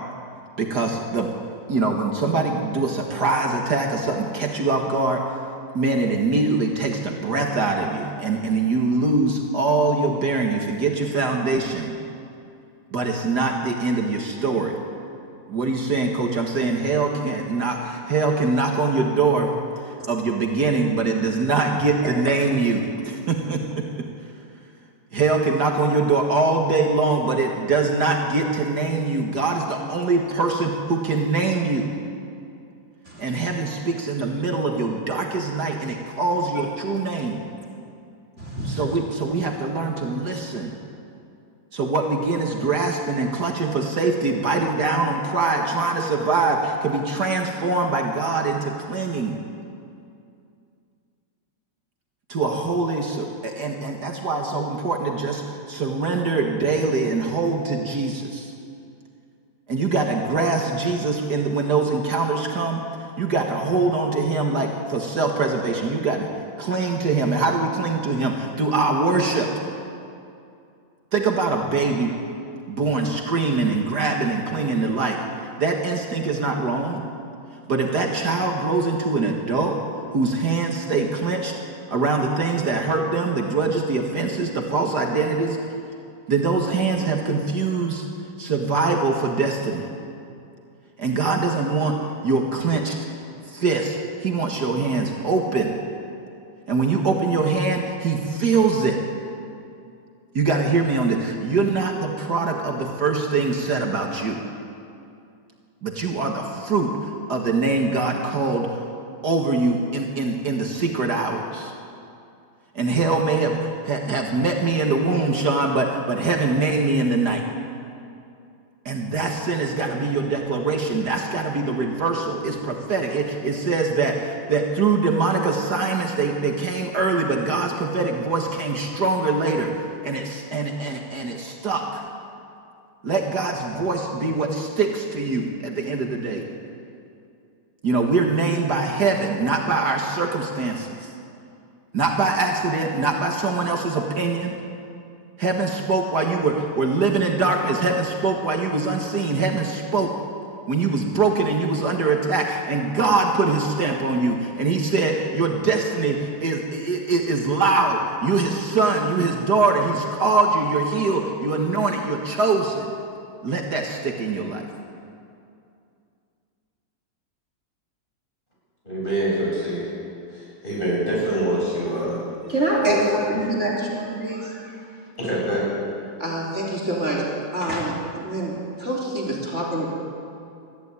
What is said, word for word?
Because the you know when somebody do a surprise attack or something, catch you off guard, man, it immediately takes the breath out of you, and, and you lose all your bearing. You forget your foundation, but it's not the end of your story. What are you saying, Coach? I'm saying hell can knock, hell can knock on your door of your beginning, but it does not get to name you. Hell can knock on your door all day long, but it does not get to name you. God is the only person who can name you. And heaven speaks in the middle of your darkest night, and it calls your true name. So we, so we have to learn to listen. So what begins as grasping and clutching for safety, biting down on pride, trying to survive, can be transformed by God into clinging to a holy, and, and that's why it's so important to just surrender daily and hold to Jesus. And you got to grasp Jesus in the, when those encounters come. You got to hold on to him like for self-preservation. You got to cling to him. And how do we cling to him? Through our worship. Think about a baby born screaming and grabbing and clinging to life. That instinct is not wrong. But if that child grows into an adult whose hands stay clenched around the things that hurt them, the grudges, the offenses, the false identities, then those hands have confused survival for destiny. And God doesn't want your clenched fist. He wants your hands open. And when you open your hand, he feels it. You got to hear me on this. You're not the product of the first thing said about you, but you are the fruit of the name God called over you in, in, in the secret hours. And hell may have, have met me in the womb, Sean, but, but heaven named me in the night. And that sin has got to be your declaration. That's got to be the reversal. It's prophetic. It, it says that, that through demonic assignments, they, they came early, but God's prophetic voice came stronger later. And it's and, and, and it stuck. Let God's voice be what sticks to you at the end of the day. You know, we're named by heaven, not by our circumstances, not by accident, not by someone else's opinion. Heaven spoke while you were, were living in darkness. Heaven spoke while you was unseen. Heaven spoke when you was broken and you was under attack. And God put his stamp on you. And he said, your destiny is, is, is loud. You're his son. You're his daughter. He's called you. You're healed. You're anointed. You're chosen. Let that stick in your life. Amen, Coach C. Amen. Definitely wants to. Uh... Can I add something to that, please? Okay. Uh, thank you so much. Um, when Coach C was talking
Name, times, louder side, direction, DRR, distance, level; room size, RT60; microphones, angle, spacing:
voice 1, 0.6-1.3 1.7-5.4 5.7-11.9 12.9-14.8 15.5-19.6 19.8-24.0 25.1-31.9 33.2-37.4 38.7-40.7 41.7-49.4 52.3-58.5 59.7-62.8 63.2-66.3 66.6-69.5 71.1-72.1 72.7-75.2 75.6-77.0 77.7-79.8 80.1-81.6 81.9-85.6 86.3-88.1 88.4-89.9 91.0-92.0 92.2-93.1 93.5-95.7 96.7-99.0 100.3-104.4 105.8-108.7 109.2-111.7 112.7-117.4 118.9-132.0 133.0-136.4 137.8-141.1 141.9-144.6 145.4-150.1 150.7-162.9 163.4-164.7, right 3 dB, 65° right, 2 dB, 2.2 m, -23 dB
voice 2, 38.4-38.8 172.5-173.0 173.3-174.6 176.2-177.2 177.5-179.9, right 1 dB, 40° right, -3 dB, 4.1 m, -26 dB
voice 3, 168.8-169.9 170.3-172.2 172.8-173.0 175.2-175.6, right 1 dB, 25° left, -5 dB, 8.1 m, -25 dB
22.5 x 15.0 x 9.7 m, 2.5 s
omnidirectional pair, 1.9 m